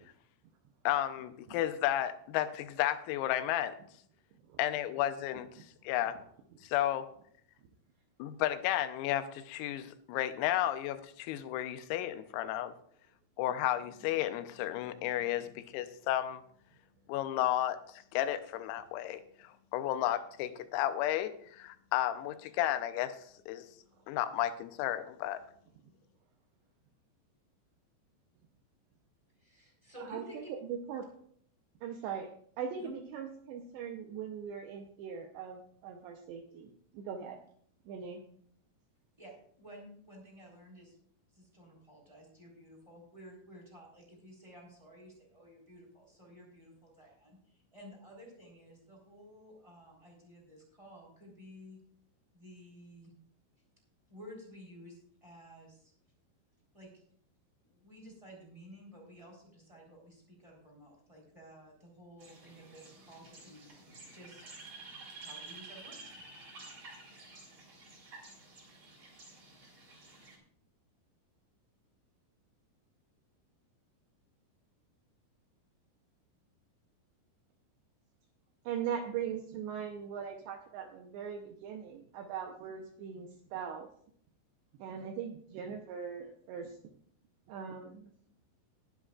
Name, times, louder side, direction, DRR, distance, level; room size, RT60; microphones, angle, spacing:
voice 1, 0.9-3.8 4.6-6.2 6.6-7.1 8.2-12.7 13.4-16.4 17.1-23.2 23.5-23.7 24.1-25.4, left 13 dB, 90° left, 10 dB, 3.6 m, -33 dB
voice 2, 29.4-30.5 32.8-33.0 33.7-33.8 39.2-41.0 41.3-51.8 52.3-53.1 54.1-55.9 56.7-57.0 57.6-63.7 64.1-64.5 65.2-66.1, equal, 5° right, -1 dB, 3.0 m, -53 dB
voice 3, 30.1-31.1 31.8-32.3 32.6-37.4 37.9-38.2 78.7-83.9 84.8-86.8 87.5-88.1, right 7 dB, 80° right, 4 dB, 2.6 m, -40 dB
sound 1, 62.2-70.4, right 3 dB, 35° right, 4.1 m, -51 dB
20.0 x 10.0 x 2.4 m, 0.62 s
omnidirectional pair, 5.9 m